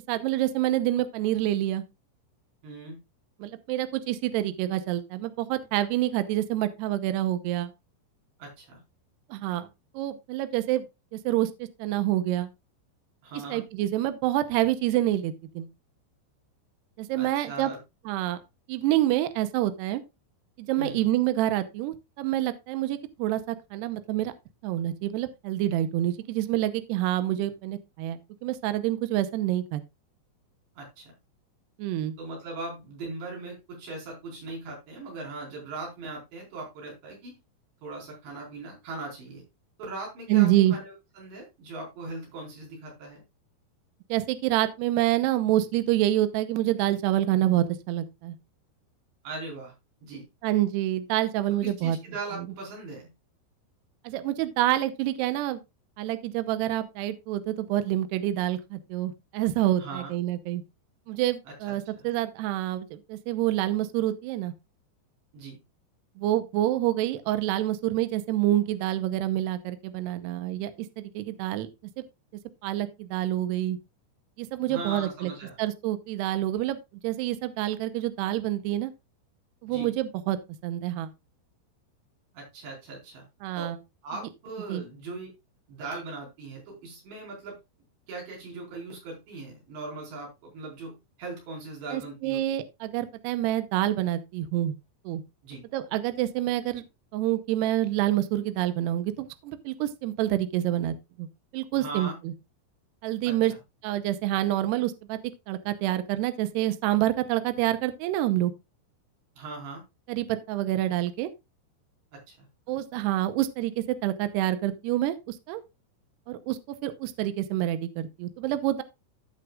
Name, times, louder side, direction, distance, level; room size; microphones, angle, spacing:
voice 1, 0.1-1.8 3.4-7.7 9.3-9.7 9.9-10.8 11.1-12.5 13.5-15.7 17.0-17.7 18.1-18.4 18.7-20.0 20.6-24.3 24.6-29.8 31.8-32.2 40.3-40.8 44.1-48.4 50.4-52.0 52.4-52.5 54.0-55.6 56.0-60.6 61.1-64.5 66.2-70.7 71.0-71.7 72.6-73.8 74.4-75.3 75.6-76.8 77.0-78.9 79.6-80.4 80.6-81.1 83.4-83.8 84.7-84.8 91.9-94.8 95.1-95.2 95.7-96.8 97.1-101.3 101.5-102.3 103.0-103.5 103.8-105.2 105.5-108.5 110.1-111.3 112.7-115.6 116.3-118.8, right 14 dB, 85° right, 2.4 m, -27 dB
voice 2, 2.6-3.0 8.4-8.8 13.2-13.6 17.1-17.8 20.8-21.0 30.8-31.1 32.2-37.4 37.8-39.4 39.8-43.2 49.2-49.7 50.0-50.2 51.6-53.1 59.8-60.1 61.6-62.1 65.3-65.6 74.7-75.6 79.7-79.9 82.3-83.2 83.6-83.7 84.0-85.3 85.7-87.5 88.1-92.4 95.4-95.6 101.8-102.2 103.2-103.6 109.4-109.8 112.1-112.5, right 3 dB, 60° right, 6.8 m, -39 dB
15.5 x 6.5 x 2.4 m
omnidirectional pair, 5.8 m